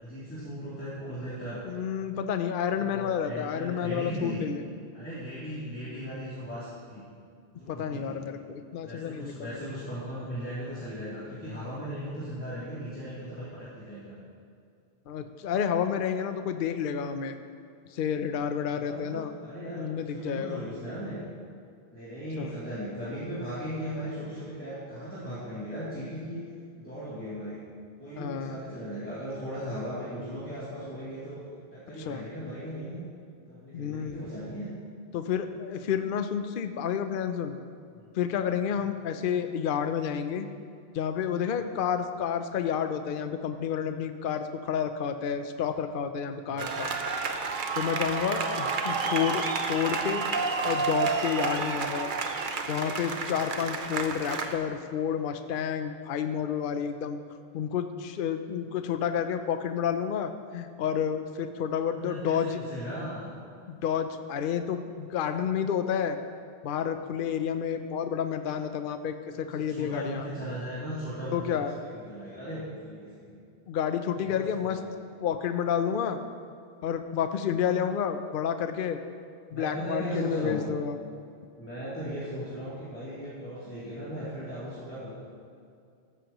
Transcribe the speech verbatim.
अजीब से सूट होता है, कोट रहता है। हम्म, पता नहीं, आयरन मैन वाला रहता है, आयरन मैन वाला सूट है ये। अरे लेडी लेडी वाली सुभाष की, जो पता नहीं यार, मेरे को इतना अच्छे से नहीं देखा वैसे मैंने। उस कंपनी में मिल जाएगी तो सही रहेगा, क्योंकि हवा में रहेंगे तो जिंदा रहेंगे, नीचे रहेंगे तो भाई पटक के जाएंगे हम। अच्छा, अरे हवा में रहेंगे ना तो कोई देख लेगा हमें, से रेडार वेडार रहते हैं ना, अरे यार उनमें दिख स्कूटी जाएगा। थोड़ी सी है हमें। नहीं नहीं, अच्छा। समझा नहीं, जमीन पे भागेंगे, हमारे छोटे छोटे पैर कहाँ तक भाग पाएंगे यार, चींटी की दौड़ होगी हमारी। कोई भी अपने साथ हाँ। ही चला जाएगा, अगर थोड़ा सा हवा में घुटनों के आसपास उड़ेंगे तो टक्कर ही अच्छा। खाएंगे ना, मरेंगे नहीं ना। तो अपनी जिंदगी तो हम्म। बचानी है। तो फिर फिर ना सुन तो सही, आगे का प्लान सुन। हम्म। फिर क्या करेंगे हम, ऐसे यार्ड में जाएंगे, जहाँ पे वो देखा है कार्स कार्स का यार्ड होता है, जहाँ पे कंपनी वालों ने अपनी कार्स को खड़ा रखा होता है, स्टॉक रखा होता है जहाँ पे कार्स का। तो मैं जाऊंगा फोर्ड फोर्ड के और डॉज के यार्ड में जाऊंगा। वहाँ पे चार पांच Ford Raptor, Ford Mustang, high model वाली एकदम, उनको उनको छोटा करके पॉकेट में डाल लूंगा। और फिर छोटा बहुत जो अंदर कैसे डॉज घुसेगा? डॉज अरे तो गार्डन में ही तो होता है, बाहर खुले एरिया में बहुत बड़ा मैदान होता है, वहां पे कैसे अच्छा, खड़ी रहती है छोटा गाड़ियां। करके चला जाएगा, छोटा तो बंदा क्या, घुस के निकल आएगा, अरे सही सही। गाड़ी छोटी बहुत करके सही। मस्त पॉकेट में डाल दूंगा, और वापस इंडिया ले आऊंगा, बड़ा करके मैं ब्लैक पता है क्या मार्केट सोच में रहा बेच हूँ? दूंगा। मैं तो ये सोच रहा हूँ कि भाई ये डॉज लेके ना मैं एफिल टावर छोटा कर दूं।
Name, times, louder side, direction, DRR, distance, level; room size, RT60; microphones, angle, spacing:
voice 1, 0.0-1.6 2.7-4.4 4.9-7.0 7.6-8.2 8.8-14.2 18.7-21.2 21.9-26.4 26.8-27.6 28.0-31.4 31.7-33.0 33.5-34.7 37.9-38.1 46.5-46.8 61.9-63.3 69.6-73.4 74.2-74.9 79.5-80.6 81.6-85.3, equal, 10° left, -11 dB, 2.8 m, -37 dB
voice 2, 1.6-4.6 7.7-9.6 15.1-17.4 17.9-19.3 19.8-20.6 22.4-22.5 28.2-28.6 32.0-32.3 33.7-34.3 35.1-37.5 38.1-40.5 40.9-46.9 47.8-50.3 50.6-52.1 52.7-57.2 57.5-62.6 63.7-66.2 66.6-70.3 71.3-71.8 73.7-74.8 75.2-76.2 76.8-79.0 79.5-81.0, left 8 dB, 60° left, 8 dB, 0.7 m, -30 dB
sound 1, 46.6-54.5, right 4 dB, 55° right, 0.9 m, -30 dB
14.0 x 13.0 x 3.0 m, 2.4 s
omnidirectional pair, 1.0 m